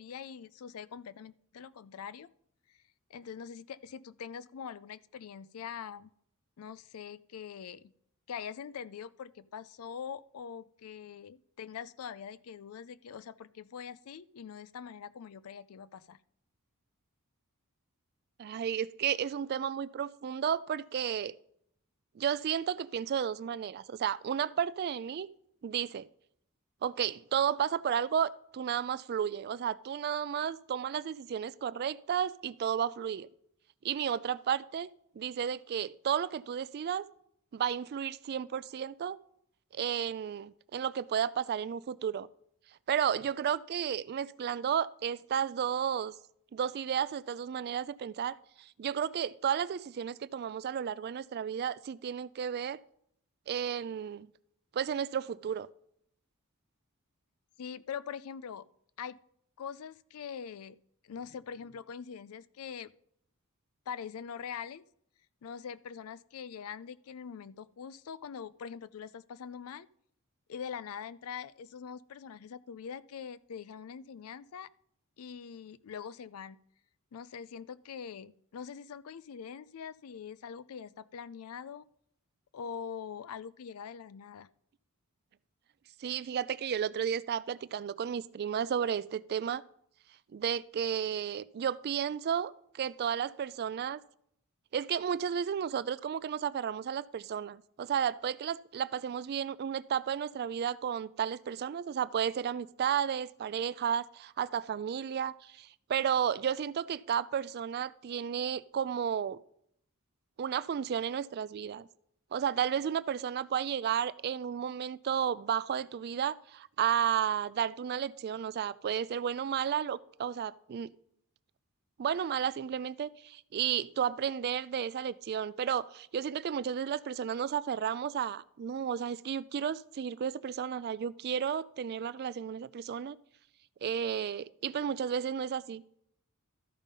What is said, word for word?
día y sucede completamente lo contrario. Entonces, no sé si, te- si tú tengas como alguna experiencia, no sé, que, que hayas entendido por qué pasó o que tengas todavía de que dudas de que, o sea, por qué fue así y no de esta manera como yo creía que iba a pasar. Ay, es que es un tema muy profundo porque yo siento que pienso de dos maneras. O sea, una parte de mí dice, ok, todo pasa por algo, tú nada más fluye. O sea, tú nada más tomas las decisiones correctas y todo va a fluir. Y mi otra parte dice de que todo lo que tú decidas va a influir cien por ciento en, en lo que pueda pasar en un futuro. Pero yo creo que mezclando estas dos, dos ideas o estas dos maneras de pensar, yo creo que todas las decisiones que tomamos a lo largo de nuestra vida sí tienen que ver en, pues, en nuestro futuro. Sí, pero por ejemplo, hay cosas que, no sé, por ejemplo, coincidencias que parecen no reales. No sé, personas que llegan de que en el momento justo, cuando, por ejemplo, tú la estás pasando mal, y de la nada entra estos nuevos personajes a tu vida que te dejan una enseñanza y luego se van. No sé, siento que, no sé si son coincidencias, si es algo que ya está planeado o algo que llega de la nada. Sí, fíjate que yo el otro día estaba platicando con mis primas sobre este tema, de que yo pienso que todas las personas, es que muchas veces nosotros como que nos aferramos a las personas, o sea, puede que las, la pasemos bien una etapa de nuestra vida con tales personas, o sea, puede ser amistades, parejas, hasta familia, pero yo siento que cada persona tiene como una función en nuestras vidas. O sea, tal vez una persona pueda llegar en un momento bajo de tu vida a darte una lección, o sea, puede ser bueno o mala, lo, o sea, mm, bueno o mala simplemente, y tú aprender de esa lección. Pero yo siento que muchas veces las personas nos aferramos a, no, o sea, es que yo quiero seguir con esa persona, o sea, yo quiero tener la relación con esa persona, eh, y pues muchas veces no es así.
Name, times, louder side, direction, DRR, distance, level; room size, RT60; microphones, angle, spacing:
voice 1, 0.0-2.3 2.7-2.8 3.1-6.1 6.6-7.9 8.3-16.2 57.6-58.6 59.0-59.2 59.6-60.8 61.0-62.9 63.9-64.8 65.4-69.9 70.5-74.7 75.2-76.6 77.1-81.9 82.5-84.5, left 7 dB, 75° left, 18 dB, 0.4 m, -43 dB
voice 2, 18.4-21.3 22.2-25.3 25.6-26.1 26.8-33.3 33.8-34.9 35.2-37.1 37.5-39.2 39.7-42.3 42.9-46.1 46.5-52.8 53.5-54.3 54.7-55.7 86.0-89.6 90.3-94.0 94.7-109.4 110.4-111.9 112.3-120.9 122.0-133.2 133.8-135.8, right 8 dB, 45° right, 19 dB, 0.3 m, -32 dB
13.0 x 5.3 x 5.4 m, 0.70 s
head